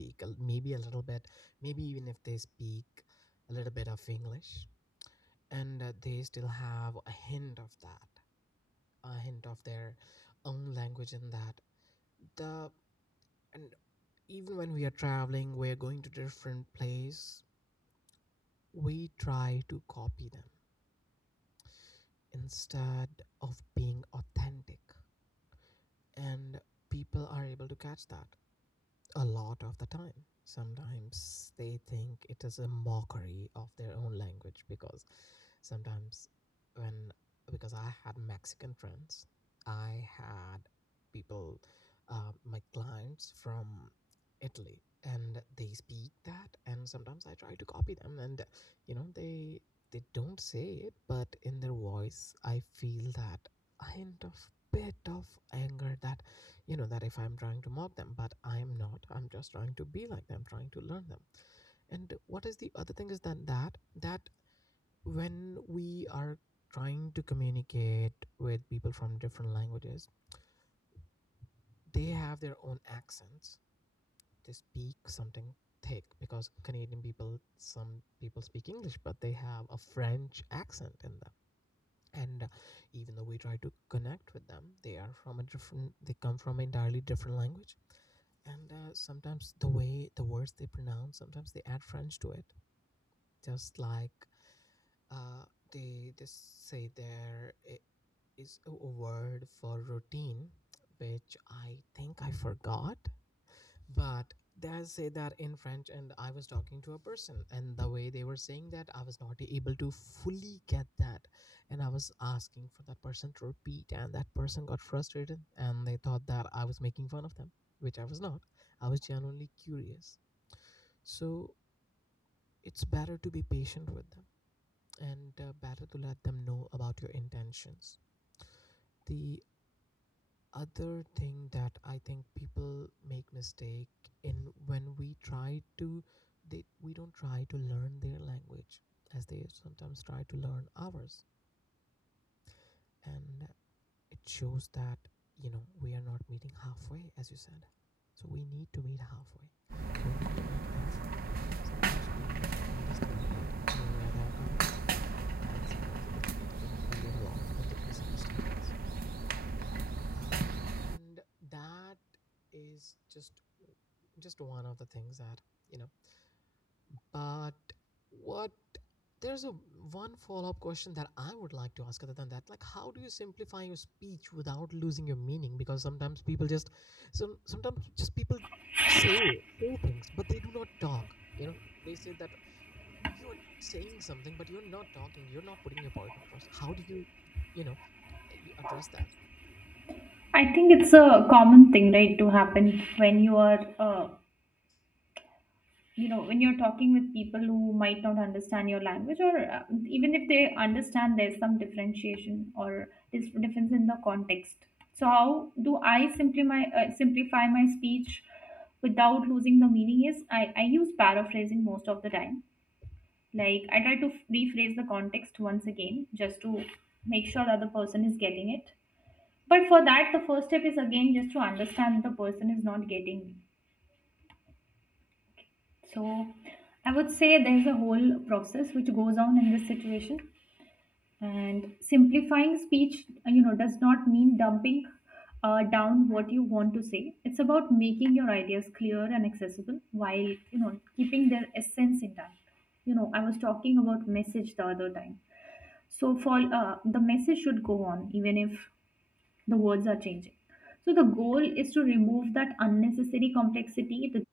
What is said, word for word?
speak a- maybe a little bit, maybe even if they speak a little bit of English, and uh, they still have a hint of that, a hint of their own language in that. The and even when we are traveling, we're going to different place, we try to copy them instead of being authentic, and people are able to catch that a lot of the time. Sometimes they think it is a mockery of their own language, because sometimes when because I had Mexican friends, I had people, uh, my clients from Italy, and they speak that, and sometimes I try to copy them, and you know they they don't say it, but in their voice I feel that hint of bit of anger, that you know that if I'm trying to mock them, but I'm not, I'm just trying to be like them, trying to learn them. And what is the other thing is that that that when we are trying to communicate with people from different languages, they have their own accents, they speak something thick, because Canadian people, some people speak English, but they have a French accent in them. And uh, even though we try to connect with them, they are from a different, they come from an entirely different language. And uh, sometimes the way the words they pronounce, sometimes they add French to it, just like uh, they just say there i- is a a word for routine, which I think I forgot, but they say that in French, and I was talking to a person, and the way they were saying that, I was not able to fully get that, and I was asking for that person to repeat, and that person got frustrated, and they thought that I was making fun of them, which I was not. I was genuinely curious. So it's better to be patient with them, and uh, better to let them know about your intentions. The other thing that I think people make mistake in, when we try to, they we don't try to learn their language as they sometimes try to learn ours, and it shows that you know we are not meeting halfway, as you said. So we need to meet halfway. We need to meet halfway. Sometimes we understand where they're coming from, and sometimes we get along with the misunderstandings. And that is just just one of the things that you know but what there's a one follow-up question that I would like to ask, other than that, like, how do you simplify your speech without losing your meaning? Because sometimes people just some sometimes just people say say things, but they do not talk, you know they say that you're saying something, but you're not talking, you're not putting your point across. How do you you know you address that? I think it's a common thing, right, to happen when you are, uh, you know, when you're talking with people who might not understand your language, or uh, even if they understand, there's some differentiation or dis- difference in the context. So, how do I simplify uh, simplify my speech without losing the meaning? Is I, I use paraphrasing most of the time. Like, I try to rephrase the context once again just to make sure that the person is getting it. But for that, the first step is again just to understand the person is not getting me. So I would say there's a whole process which goes on in this situation. And simplifying speech, uh, you know, does not mean dumping uh, down what you want to say. It's about making your ideas clear and accessible while, you know, keeping their essence intact. You know, I was talking about message the other time. So for uh, the message should go on even if the words are changing. So the goal is to remove that unnecessary complexity, the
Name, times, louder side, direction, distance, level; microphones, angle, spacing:
voice 1, 0.0-2.8 3.1-4.7 5.0-5.2 5.5-8.0 9.0-11.5 12.2-12.7 13.5-13.8 14.3-17.4 18.7-20.5 21.6-22.0 22.3-23.1 23.4-25.0 25.6-25.7 26.2-26.6 26.9-28.3 29.1-36.3 36.7-37.1 37.5-39.2 39.7-40.6 41.1-43.9 44.4-49.6 49.9-53.4 53.8-64.2 65.0-66.4 66.7-68.1 68.4-70.1 70.3-70.4 71.9-73.6 74.4-75.5 75.8-76.0 76.3-81.2 82.1-92.4 93.4-94.1 94.4-94.6 95.1-97.8 98.4-100.5 101.0-103.1 103.5-104.3 104.5-117.5 117.8-120.2 120.5-121.5 122.6-124.3 125.0-128.0 128.4-128.8 129.1-129.4 130.5-133.9 134.2-138.8 139.1-141.2 142.5-142.7 143.0-143.5 144.2-145.0 145.4-147.7 148.2-151.1 151.7-153.5 153.7-156.2 156.6-158.7 160.1-162.0 162.5-163.3 163.6-163.7 164.2-165.4 165.7-166.2 166.9-167.6 168.1-168.6 169.2-178.5 178.9-181.0 181.4-182.6 183.1-187.1 187.5-187.8 188.3-189.1 212.8-212.9 217.0-217.4, equal, 15° left, 3.1 m, -41 dB
sound 1, 149.7-161.0, right 3 dB, 45° right, 0.6 m, -36 dB
voice 2, 178.7-179.3 182.8-183.7 186.5-186.6 188.2-188.9 189.5-194.2 196.0-204.5 205.0-212.4 213.3-216.8 217.1-218.6 219.5-223.4 225.9-230.3 231.2-242.3 242.9-248.7 249.5-250.3 250.6-254.2, right 1 dB, 10° right, 1.7 m, -25 dB
head